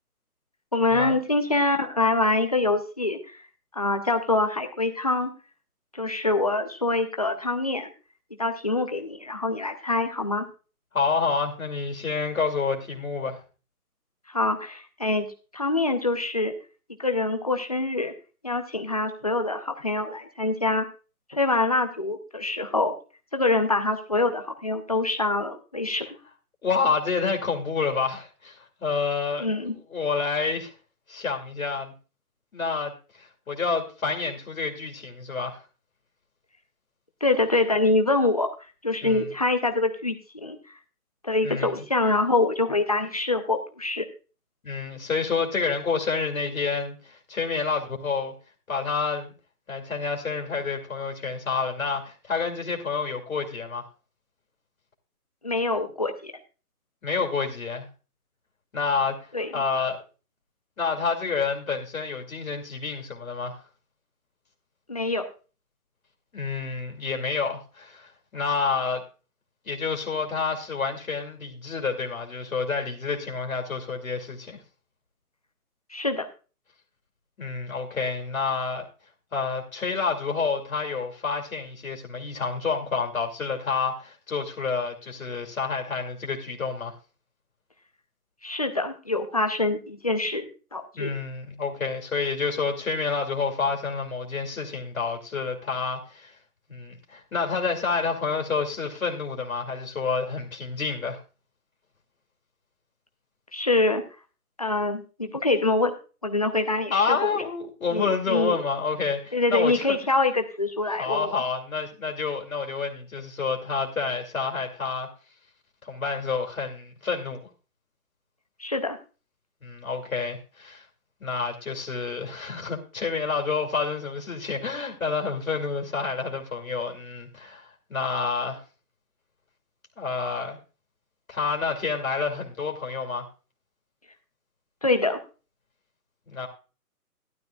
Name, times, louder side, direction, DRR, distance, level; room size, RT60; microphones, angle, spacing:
voice 1, 0.7-3.4 3.7-5.3 5.9-7.9 8.4-10.5 14.3-16.5 17.0-18.1 18.4-20.9 21.3-22.9 23.3-26.1 29.4-29.7 37.2-38.5 38.8-40.6 41.2-44.1 55.4-56.3 59.3-59.5 64.9-65.3 75.9-76.3 88.4-91.1 103.5-104.0 104.6-105.9 106.2-107.2 107.9-108.6 109.3-111.4 118.6-119.0 134.8-135.2, left 2 dB, 25° left, 6 dB, 0.6 m, -25 dB
voice 2, 10.9-13.4 26.6-29.5 29.9-30.7 31.1-31.9 32.5-35.6 39.0-39.3 41.4-41.7 44.6-48.3 48.7-49.3 49.7-53.9 57.0-57.9 58.7-60.0 60.8-63.6 66.3-69.0 69.7-74.6 77.4-78.8 79.3-86.9 90.9-96.3 96.7-101.2 106.9-110.0 111.0-115.1 115.8-117.4 119.6-120.8 121.2-128.6 130.0-130.6 131.3-133.3 136.3-136.5, left 5 dB, 60° left, 1 dB, 2.4 m, -28 dB
14.0 x 12.0 x 2.3 m, 0.34 s
hypercardioid pair, 170°, 46 cm